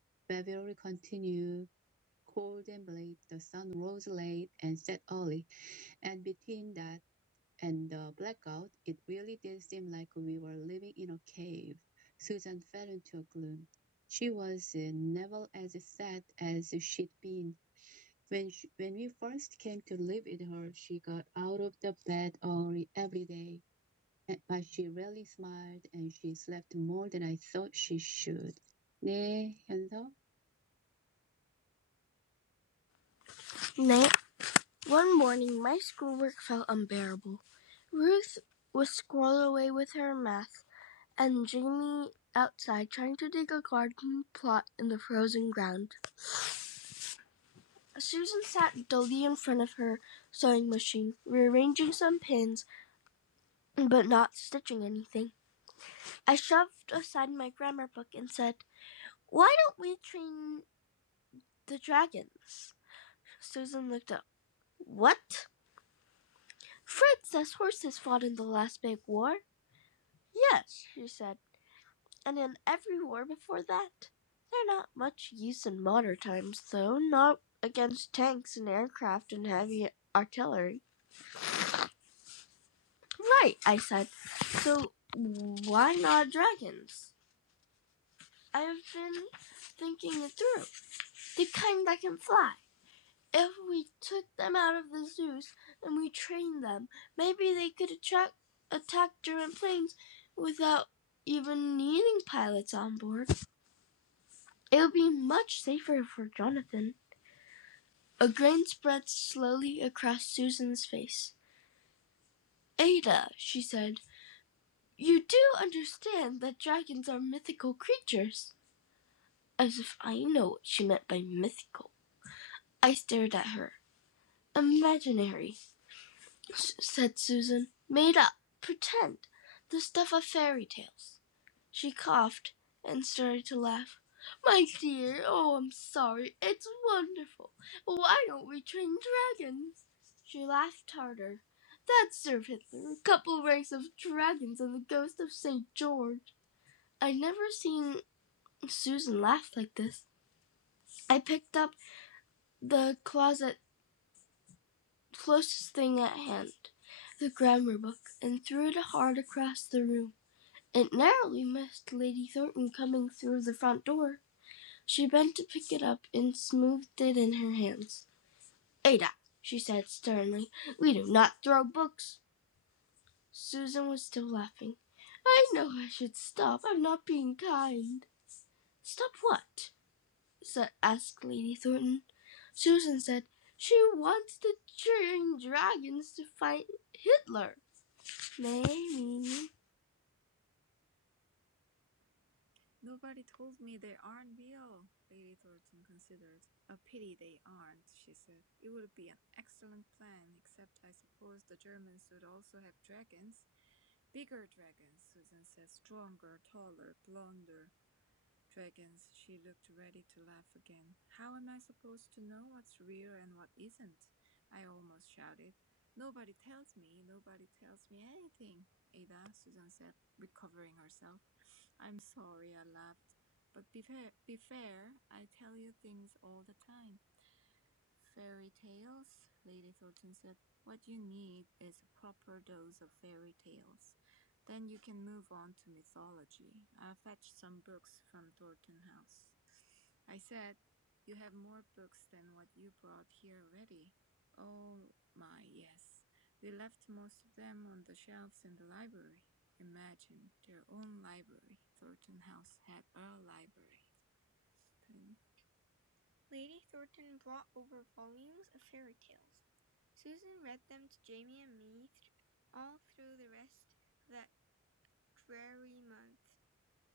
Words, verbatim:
Beverly continued. Cold and bleak, the sun rose late and set early, and between that and the blackout, it really did seem like we were living in a cave. Susan fell into a gloom. She was never as sad as she'd been. When she, when we first came to live with her, she got out of the bed early every day, but she rarely smiled and she slept more than I thought she should. 네, 현서. 네. One morning, my schoolwork felt unbearable. Ruth was squirreled away with her math, and Jamie outside trying to dig a garden plot in the frozen ground. Susan sat dully in front of her sewing machine, rearranging some pins, but not stitching anything. I shoved aside my grammar book and said, "Why don't we train the dragons?" Susan looked up. "What?" "Fred says horses fought in the last big war." "Yes," she said, "and in every war before that. They're not much use in modern times, though, not against tanks and aircraft and heavy artillery." "Right," I said. "So why not dragons?" "I have been thinking it through. The kind that can fly. If we took them out of the zoos and we trained them, maybe they could attract, attack German planes without even needing pilots on board. It would be much safer for Jonathan." A grin spread slowly across Susan's face. "Ada," she said, "you do understand that dragons are mythical creatures." As if I know what she meant by mythical. I stared at her. "Imaginary," said Susan. "Made up. Pretend. The stuff of fairy tales." She coughed and started to laugh. "My dear, oh, I'm sorry. It's wonderful. Why don't we train dragons?" She laughed harder. "That'd serve Hitler. A couple ranks of dragons and the ghost of Saint George." I'd never seen Susan laugh like this. I picked up the closet closest thing at hand, the grammar book, and threw it hard across the room. It narrowly missed Lady Thornton coming through the front door. She bent to pick it up and smoothed it in her hands. "Ada," she said sternly, "we do not throw books." Susan was still laughing. "I know I should stop. I'm not being kind." "Stop what?" said, asked Lady Thornton. Susan said, "She wants to train dragons to fight Hitler." Maybe. "Nobody told me they aren't real," Lady Thornton considered. "A pity they aren't," she said. "It would be an excellent plan, except I suppose the Germans would also have dragons. Bigger dragons," Susan said. "Stronger, taller, blonder dragons." She looked ready to laugh again. "How am I supposed to know what's real and what isn't?" I almost shouted. "Nobody tells me. Nobody tells me anything." "Ada," Susan said, recovering herself. "I'm sorry," I laughed. "But be fair, be fair, I tell you things all the time." "Fairy tales," Lady Thornton said. "What you need is a proper dose of fairy tales. Then you can move on to mythology. I'll fetch some books from Thornton House." I said, "You have more books than what you brought here already." "Oh my, yes. We left most of them on the shelves in the library." Imagine their own library. Thornton House had a library. Lady Thornton brought over volumes of fairy tales. Susan read them to Jamie and me th- all through the rest of that dreary month.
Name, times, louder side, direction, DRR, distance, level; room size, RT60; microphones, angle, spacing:
voice 1, 0.3-1.7 2.3-7.0 7.6-13.7 14.1-23.6 24.3-28.6 29.0-30.1, right 2 dB, 35° right, 0.9 m, -41 dB
voice 2, 33.4-37.4 37.9-38.4 38.7-40.5 40.7-45.9 46.2-47.2 48.0-52.8 53.8-55.3 55.8-58.5 58.8-60.6 61.7-63.0 63.4-64.2 64.9-65.5 66.6-69.4 70.3-71.4 72.3-73.9 74.5-77.4 77.6-80.8 81.1-81.9 82.3-82.4 83.2-87.0 88.5-89.3 89.8-92.6 93.3-95.5 95.8-98.3 98.7-99.9 100.4-100.9 101.3-103.4 104.7-106.9 108.2-111.3 112.8-114.4 115.0-118.5 119.6-121.9 122.3-123.8 124.5-126.1 126.5-128.3 128.6-129.2 129.5-131.1 131.7-132.4 132.8-133.9 134.2-137.3 137.6-139.7 140.3-141.4 141.9-146.2 147.0-148.0 148.6-150.0 151.1-152.1 152.6-153.6 155.1-156.5 156.9-157.9 158.2-160.1 160.7-164.2 164.5-168.0 168.8-169.1 169.4-172.2 173.3-174.7 175.0-178.0 178.9-179.7 180.4-182.0 182.3-183.2 183.6-187.5 188.1-189.5, left 8 dB, 60° left, 0.3 m, -31 dB
voice 3, 192.6-196.4 196.7-201.0 201.2-207.7 208.5-215.5 216.0-223.0 223.5-227.6 228.0-230.4 230.6-240.6 241.1-243.9 244.3-245.9 246.1-249.2 249.6-253.9 254.6-255.2 256.3-259.3 260.0-261.9 262.5-263.6 264.1-264.3 265.2-266.4, right 3 dB, 65° right, 1.9 m, -56 dB
open air
head